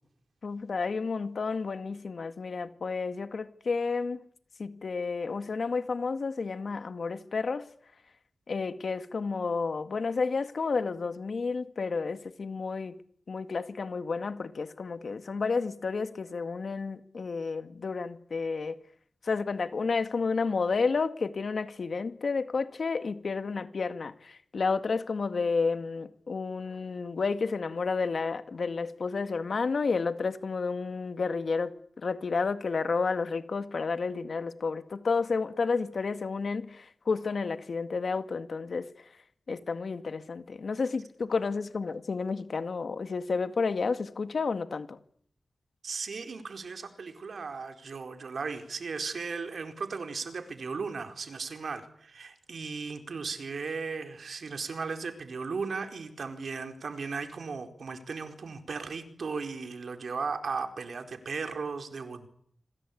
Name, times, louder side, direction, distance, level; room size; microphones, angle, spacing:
voice 1, 0.4-4.3 4.6-7.7 8.5-13.0 13.3-18.8 19.2-39.1 39.5-45.0, left 4 dB, 65° left, 2.0 m, -31 dB
voice 2, 45.8-62.3, right 5 dB, 70° right, 4.5 m, -36 dB
26.5 x 26.5 x 8.6 m
wide cardioid pair, 85°, 0 cm